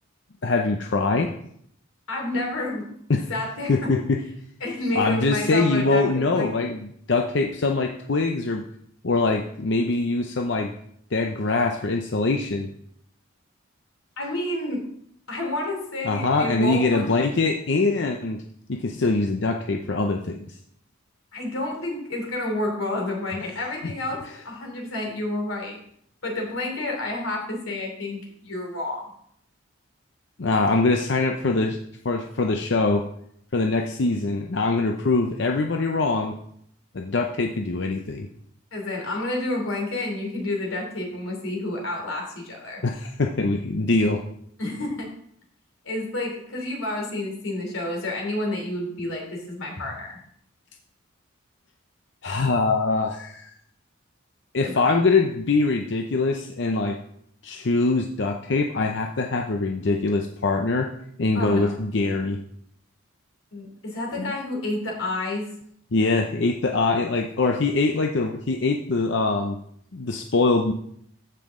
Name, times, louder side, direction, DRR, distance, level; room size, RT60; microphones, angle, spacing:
voice 1, 0.4-1.3 3.1-3.3 3.7-4.2 4.9-8.6 9.0-10.7 11.1-12.7 16.0-18.4 18.7-20.6 30.4-31.8 32.0-33.0 33.5-36.3 36.9-38.3 42.8-44.2 52.2-53.5 54.5-57.0 57.4-60.9 61.2-62.4 64.2-64.4 65.9-69.6 69.9-70.7, left 3 dB, 60° left, 3 dB, 0.6 m, -23 dB
voice 2, 2.1-2.9 3.3-3.9 4.6-6.6 14.2-14.8 15.3-17.1 21.3-25.8 26.2-29.0 38.7-42.8 44.6-45.1 45.8-50.2 54.6-54.9 61.3-61.7 63.5-65.5, left 2 dB, 90° left, 0 dB, 3.1 m, -30 dB
14.5 x 5.8 x 3.7 m, 0.69 s
head